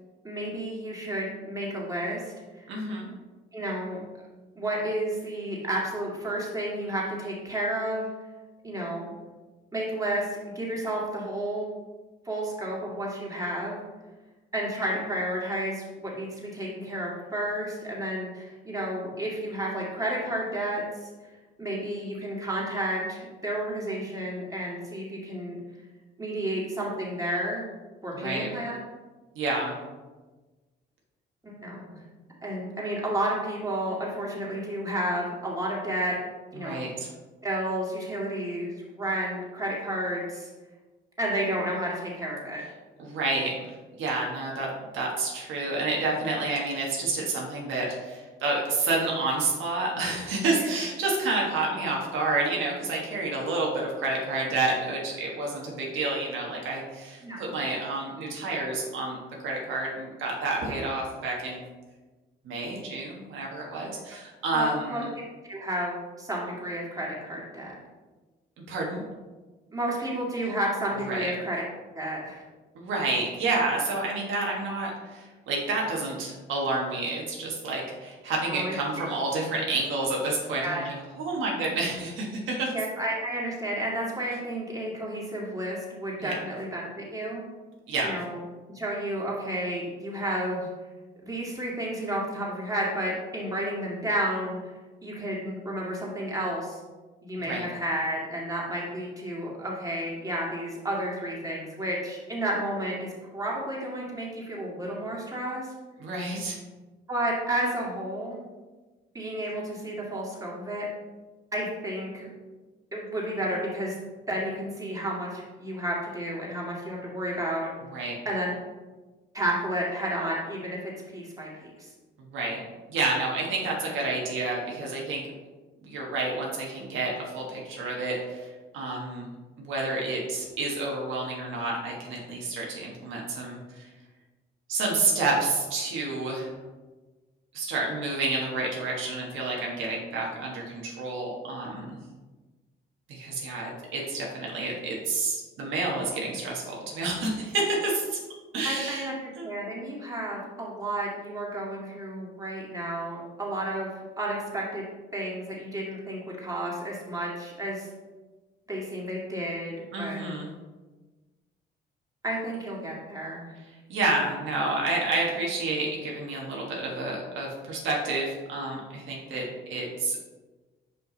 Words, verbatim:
maybe you should make a list. You know, what is the absolute first thing you have to take care of? You know, make lists, give yourself the whole full scope of what you have and try to prioritize what needs to be taken care of first. And then, you know, if you have like credit card debts, maybe you can contact their organization and see if you can mediate something there or payment Right. plan. You know, and I mean, a lot of people unfortunately do have a lot of debt, you know, bills, utilities, rent, credit cards, and they don't know how to take care of it. Yeah, no, that that's true, and it definitely I mean, it's just it's something that the sudden onslaught just just kinda caught me off guard, you know, 'cause I carried a little bit of credit card debt, which it wasn't a big deal, you know, like, I put my, um, new tires on the credit card and got that paid off back in May, June, whenever it was, Most most um people do have some degree of credit card debt. Pardon? Most people do have some degree Right. of credit debt. Right, yeah, so, I mean, that I'm not like, that doesn't alarm me, it's just, like, having it come from all different angles at this point, I'm like, "Oh my goodness." Yes, I I understand, and that's why I think a cohesive list would Yeah. definitely benefit you. You Yeah. know, show you, okay, you have these three things you know off the top of your head, but in writing them down, you can remember something else you may Right. have had, and that might lead to, okay, yeah, these other three things, which in that moment is probably going to make you feel a little more stressed. But as a whole, being able to see the full scope of it, I think it would be better because then you can see how much you have to do and how much you have to worry about, Right. and then tackle it head on, even if it's piece by piece. Right. Yeah, no, I think that's a good idea because I think you're right, once I can get a full picture of it, um, whether it is overwhelming or not, I can at least start to implement some some steps to start moving in the right direction and feel like I'm getting back under control, um, because, yeah, it's it's definitely it it's the mail is getting stressful, to be honest. I I understand, and you have a lot you are going through right now, a lot of unexpected things that you didn't think would cost as much as they seem they did, but Mhm. I think you'll get there. Yeah, no, I I appreciate you giving me a little bit of a of perspective, um, I think that it's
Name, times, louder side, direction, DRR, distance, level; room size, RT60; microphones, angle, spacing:
voice 1, 0.2-2.6 3.5-4.0 4.6-8.1 8.6-9.1 9.7-10.3 10.5-11.7 12.3-13.8 14.5-21.1 21.6-25.6 26.2-27.6 28.0-28.8 31.4-32.0 32.4-36.2 36.5-36.8 37.4-38.7 39.0-40.5 41.2-42.6 50.5-50.7 57.2-57.6 60.7-60.8 64.5-65.0 65.5-67.8 69.7-71.6 71.9-72.4 78.5-78.7 80.6-80.9 82.7-87.5 88.0-88.4 88.7-90.7 91.2-94.7 95.0-96.8 97.2-105.7 107.1-108.4 109.1-110.9 111.5-112.3 112.9-114.0 114.3-117.7 118.3-118.5 119.3-121.9 148.6-154.8 155.1-157.9 158.7-160.2 162.2-163.5, right 1 dB, 15° right, -4 dB, 2.0 m, -31 dB
voice 2, 2.7-3.1 28.1-28.5 29.3-29.8 36.5-37.1 43.0-44.7 44.9-59.2 59.4-61.6 62.4-65.1 68.7-69.0 71.1-71.3 72.7-82.7 86.2-86.3 87.9-88.1 97.5-97.6 106.0-106.6 117.9-118.2 122.3-122.6 122.9-125.2 125.8-129.3 129.6-133.9 134.7-136.5 137.5-142.0 143.1-148.2 148.5-149.5 159.9-160.5 163.9-170.2, right 2 dB, 85° right, -2 dB, 1.4 m, -29 dB
5.4 x 5.1 x 3.9 m, 1.3 s
cardioid pair, 90°, 20 cm